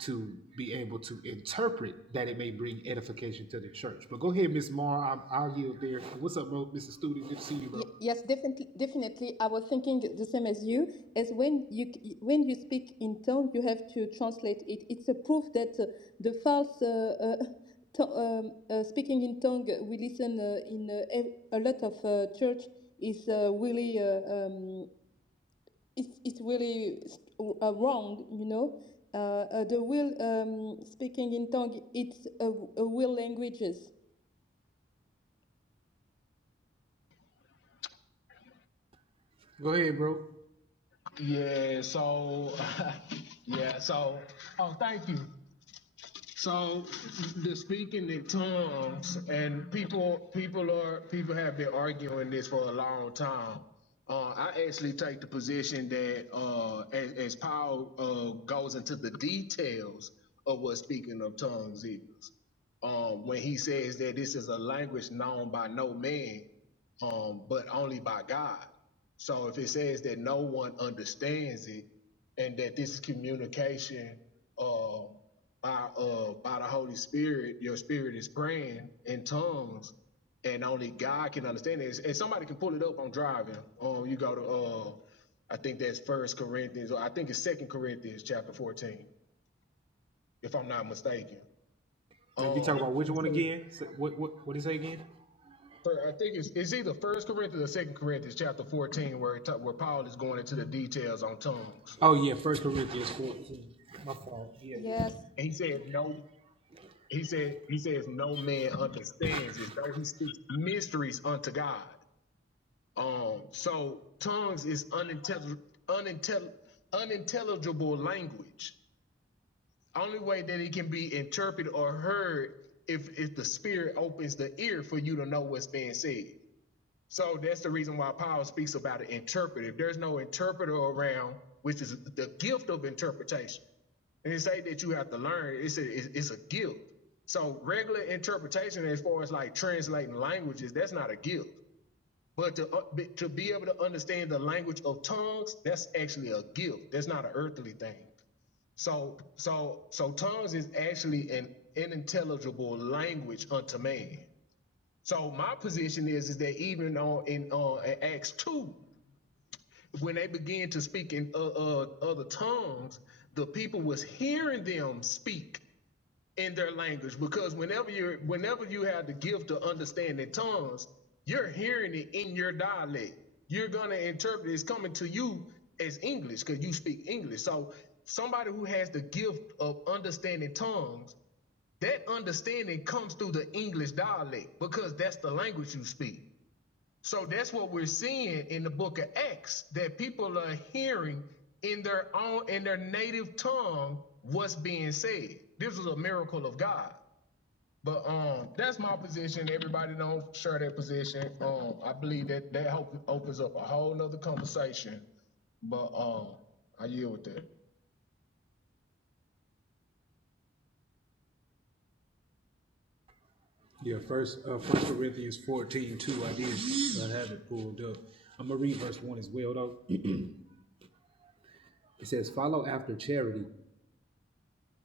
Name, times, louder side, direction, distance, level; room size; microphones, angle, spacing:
voice 1, 0.0-7.9 39.5-40.2 92.4-95.1 95.4-95.9 102.0-105.1 105.9-106.0 106.7-106.9 109.2-109.7 213.7-220.3 221.2-221.7 222.0-223.5, right 3 dB, 30° right, 0.6 m, -33 dB
voice 2, 7.7-10.9 11.2-14.8 15.2-15.9 16.2-17.5 17.9-22.6 23.0-24.9 26.0-27.0 27.4-28.7 29.1-32.1 32.4-33.7 104.7-105.1, left 3 dB, 25° left, 0.4 m, -32 dB
voice 3, 41.1-45.3 45.7-53.6 54.1-60.1 60.5-62.0 62.8-66.4 67.0-68.7 69.2-71.8 72.4-74.2 74.6-75.2 75.6-79.9 80.4-85.0 85.5-89.1 90.4-91.4 92.4-93.4 95.8-102.0 105.4-106.2 107.1-112.0 113.0-115.6 115.9-116.5 116.9-118.7 119.9-122.5 122.9-126.3 127.1-131.4 131.6-133.6 134.2-136.8 137.3-141.5 142.4-148.0 148.8-151.5 151.8-154.3 155.1-158.7 159.9-165.4 166.4-170.9 171.3-173.1 173.5-175.4 175.8-181.1 181.8-186.2 187.0-191.2 191.6-194.0 194.2-197.0 197.8-205.0 205.6-206.4 206.8-207.4, left 5 dB, 80° left, 0.5 m, -34 dB
14.5 x 11.0 x 4.8 m
head